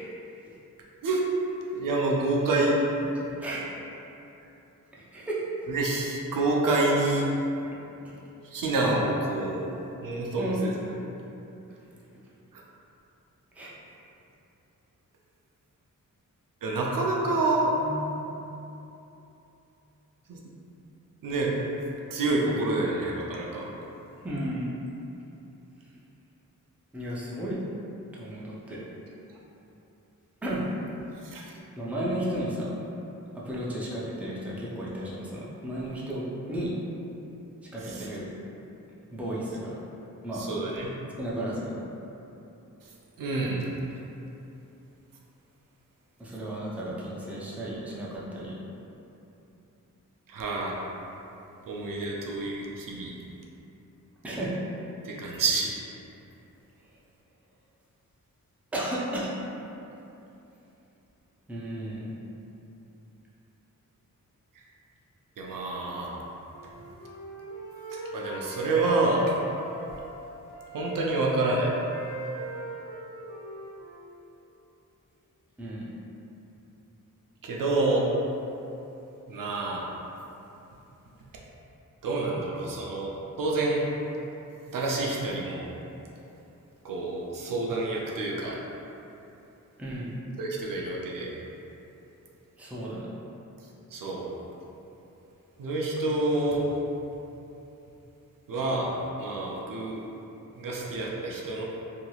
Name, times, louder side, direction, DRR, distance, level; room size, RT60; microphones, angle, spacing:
voice 1, 1.7-3.1 5.7-7.3 8.4-9.6 10.0-10.7 12.5-12.6 16.6-17.7 20.3-20.4 21.2-21.5 22.1-23.7 31.2-31.6 37.8-38.1 40.3-40.9 43.2-43.7 50.3-50.8 51.7-53.1 55.0-55.7 64.5-64.6 65.4-66.1 67.9-69.3 70.7-71.7 77.4-78.0 79.3-79.8 82.0-83.8 84.7-85.7 86.8-88.6 90.4-91.4 93.9-94.3 95.6-96.8 98.5-98.9 99.2-100.0 100.6-101.6, right 2 dB, 80° right, -3 dB, 0.5 m, -28 dB
voice 2, 5.0-5.4 8.0-8.1 10.4-10.6 13.5-13.7 17.8-18.1 24.2-24.7 26.9-27.6 28.1-28.8 30.4-30.7 31.7-32.7 33.4-36.7 37.7-38.2 39.1-39.7 40.2-40.5 41.2-41.7 46.2-48.6 54.2-54.5 58.7-59.3 61.5-62.1 75.6-75.9 89.8-90.1 92.6-93.1, right 1 dB, 5° right, -7 dB, 0.4 m, -33 dB
Wind instrument woodwind instrument, 66.5-70.1 70.5-74.1, right 1 dB, 65° left, 1.0 m, -39 dB
2.9 x 2.7 x 2.3 m, 2.9 s
wide cardioid pair, 115°, 33 cm